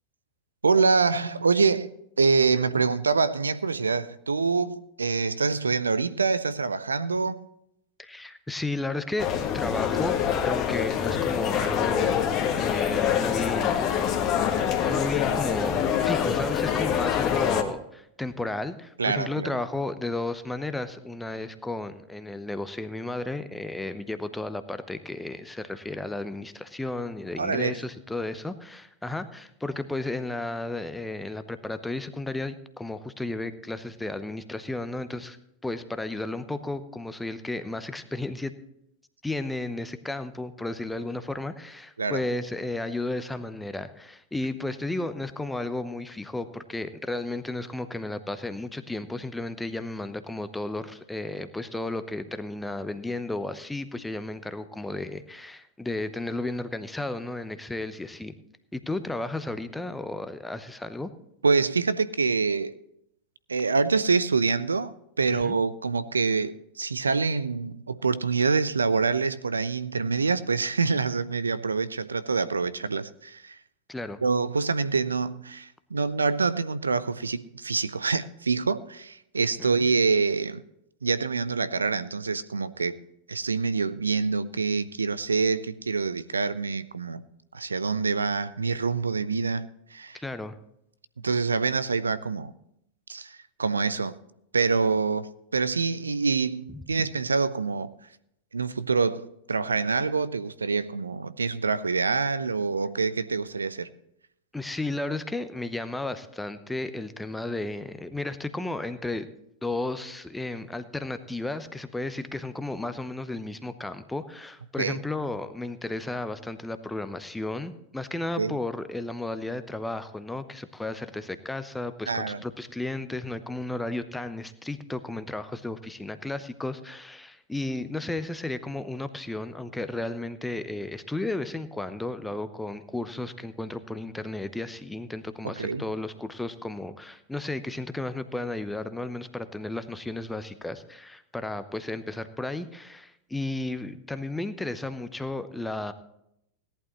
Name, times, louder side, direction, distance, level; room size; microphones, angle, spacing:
voice 1, 0.6-7.4 19.0-19.6 27.4-27.8 42.0-42.2 61.4-62.8 63.5-73.6 74.2-80.6 81.0-83.0 83.3-87.2 87.5-90.2 91.2-92.5 93.1-94.1 94.5-97.9 98.5-103.9 114.8-115.0 118.4-118.6 122.1-122.4 135.4-135.8, right 4 dB, 75° right, 0.4 m, -26 dB
voice 2, 8.0-10.2 10.4-12.3 12.6-13.8 14.8-35.4 35.6-38.5 39.2-58.3 58.7-61.1 65.3-65.5 73.9-74.2 79.6-79.9 90.1-90.6 96.7-96.8 104.5-109.3 109.6-145.9, left 2 dB, 5° left, 0.8 m, -33 dB
sound 1, 9.2-17.6, left 9 dB, 35° left, 1.4 m, -25 dB
17.5 x 11.5 x 3.1 m
figure-of-eight pair, 90°, 0 cm